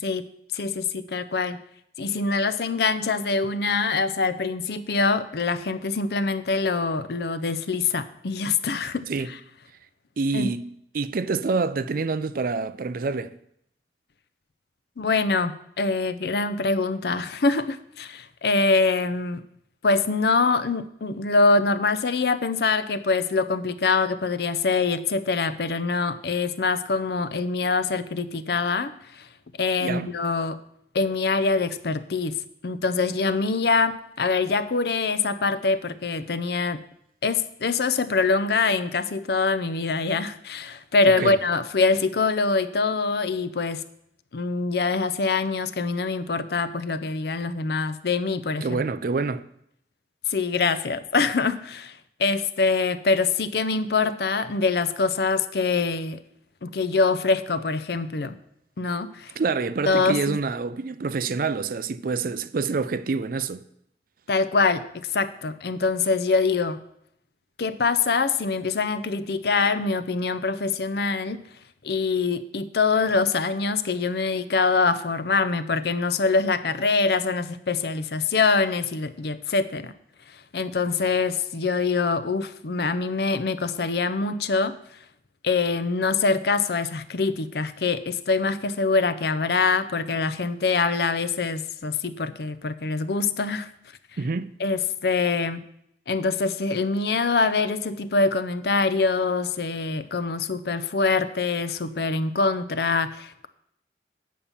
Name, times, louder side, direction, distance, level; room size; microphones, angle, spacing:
voice 1, 0.5-1.6 2.0-9.1 10.3-10.5 15.0-19.4 19.8-29.3 29.6-30.6 30.9-32.3 32.6-36.8 37.2-43.8 44.3-48.8 50.3-56.2 56.6-58.4 58.8-59.3 59.9-60.4 64.3-66.8 67.6-71.4 71.8-79.9 80.5-84.7 85.4-93.7 94.6-95.6 96.1-103.5, left 4 dB, 60° left, 0.6 m, -24 dB
voice 2, 10.2-13.3 29.8-30.1 41.2-41.4 48.6-49.5 59.4-63.6 94.2-94.5, right 4 dB, 50° right, 0.4 m, -27 dB
8.5 x 5.4 x 7.2 m
head